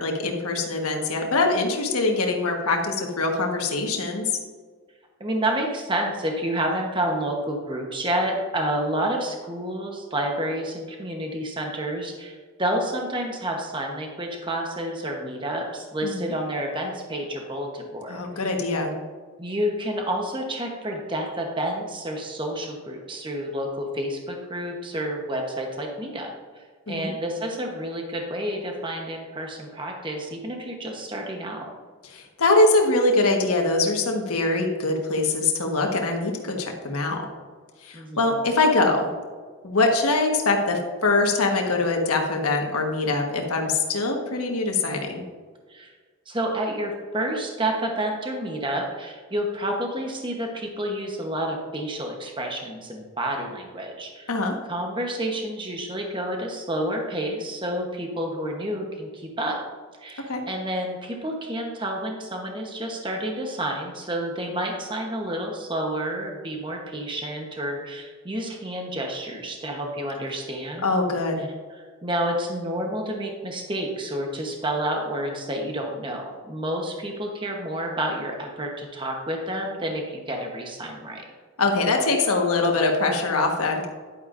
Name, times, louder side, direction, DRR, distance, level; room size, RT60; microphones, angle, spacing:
voice 1, 0.0-4.3 16.0-16.3 18.1-18.9 26.9-27.1 32.1-37.2 37.8-39.1 39.6-45.2 54.3-54.5 60.3-60.4 70.8-71.4 81.6-83.9, left 3 dB, 85° left, 2 dB, 1.4 m, -23 dB
voice 2, 5.2-18.4 19.4-31.7 37.9-38.3 45.7-45.9 46.3-54.3 54.6-59.6 60.0-70.9 71.4-81.2, right 1 dB, 20° right, 1 dB, 1.0 m, -29 dB
11.0 x 8.7 x 2.6 m, 1.6 s
head